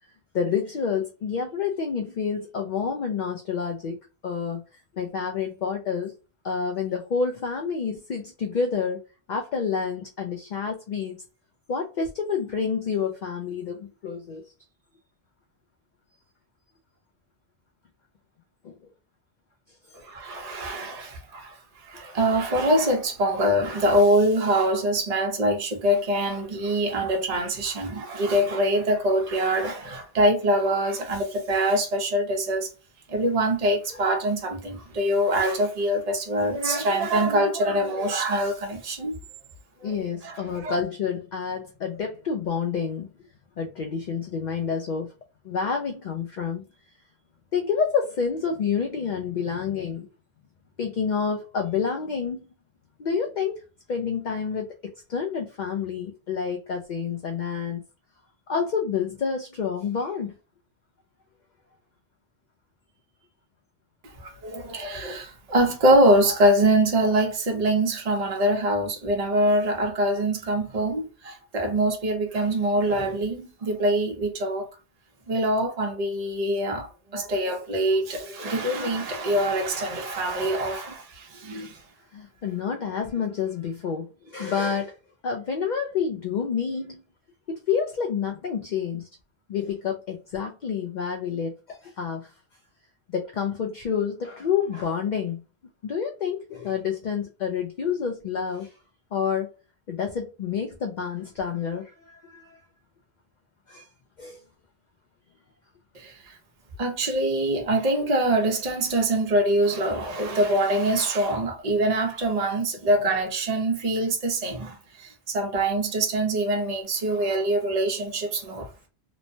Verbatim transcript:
The rituals, everything it feels a warm and nostalgic. Uh, my favorite part is uh, when the whole family sits together after lunch and shares sweets. What festival brings your family the closest? Uh, for us, it's Pongal. The old house smells like sugarcane, ghee, and a transition. We decorate the courtyard, tie flowers, and prepare special dishes. Everyone takes part in something. Do you also feel festivals strengthen culture and emotional connection? Yes, our culture adds a depth to bonding. Our traditions remind us of where we come from. They give us a sense of unity and belonging. Speaking of a belonging, do you think spending time with extended family like cousins and aunts also builds a strong bond? Of course, cousins are like siblings from another house. Whenever our cousins come home, the atmosphere becomes more lively. We play, we talk, we laugh, and we uh, stay up late. Did you meet your extended family often? Not as much as before, but uh, whenever we do meet, it feels like nothing changed. We pick up exactly where we left off. That comfort shows the true bonding. Do you think uh, distance uh, reduces love or does it makes the bond stronger? Actually, I think uh, distance doesn't reduce love. If the bonding is strong, even after months, the connection feels the same. Sometimes distance even makes you value relationships more.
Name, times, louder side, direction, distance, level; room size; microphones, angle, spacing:
voice 1, 0.3-4.0 4.2-4.6 4.9-6.1 6.4-9.0 9.3-11.2 11.7-14.5 18.6-18.7 39.8-43.1 43.6-45.1 45.4-46.6 47.5-50.1 50.8-52.4 53.0-53.6 53.9-54.7 55.1-57.8 58.5-60.3 82.1-85.0 85.2-87.0 87.7-89.1 89.5-92.3 93.1-95.4 95.8-98.7 99.1-99.5 99.9-102.6 103.7-103.9 104.2-104.4, left 6 dB, 55° left, 0.5 m, -28 dB
voice 2, 19.9-21.6 21.8-32.7 33.1-39.2 39.8-39.9 40.2-40.7 64.0-74.7 75.3-81.8 105.9-106.4 106.8-118.7, right 1 dB, 40° right, 0.8 m, -24 dB
3.0 x 2.1 x 2.6 m
omnidirectional pair, 1.1 m